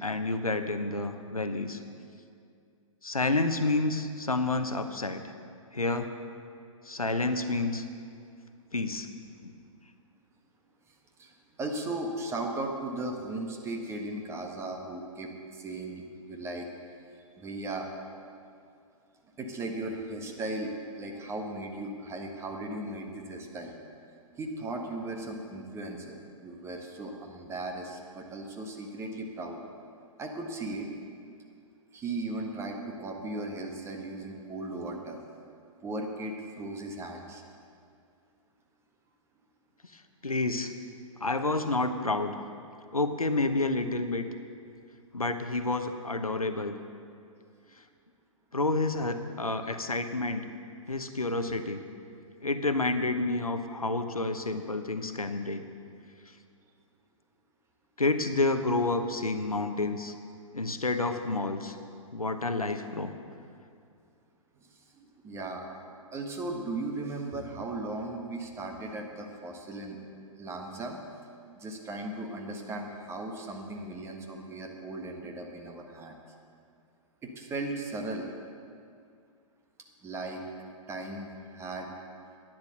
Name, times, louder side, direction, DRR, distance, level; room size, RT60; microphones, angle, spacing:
voice 1, 0.0-1.8 3.0-5.3 5.7-6.1 6.9-7.8 8.7-9.1 9.4-9.5 40.2-40.7 41.2-42.4 42.9-44.2 45.1-46.8 48.5-50.4 50.9-51.8 52.4-55.7 58.0-60.1 60.5-61.7 62.1-63.2, left 2 dB, 85° left, 8 dB, 0.9 m, -29 dB
voice 2, 11.2-16.7 17.4-17.9 19.4-23.7 24.4-29.6 30.2-30.9 31.9-35.2 35.8-37.4 65.0-65.7 66.1-70.0 70.4-71.0 71.6-76.2 77.2-78.3 80.0-80.4 80.9-81.9, right 2 dB, 15° right, 2 dB, 1.4 m, -37 dB
12.0 x 10.5 x 6.8 m, 2.3 s
figure-of-eight pair, 115°, 18 cm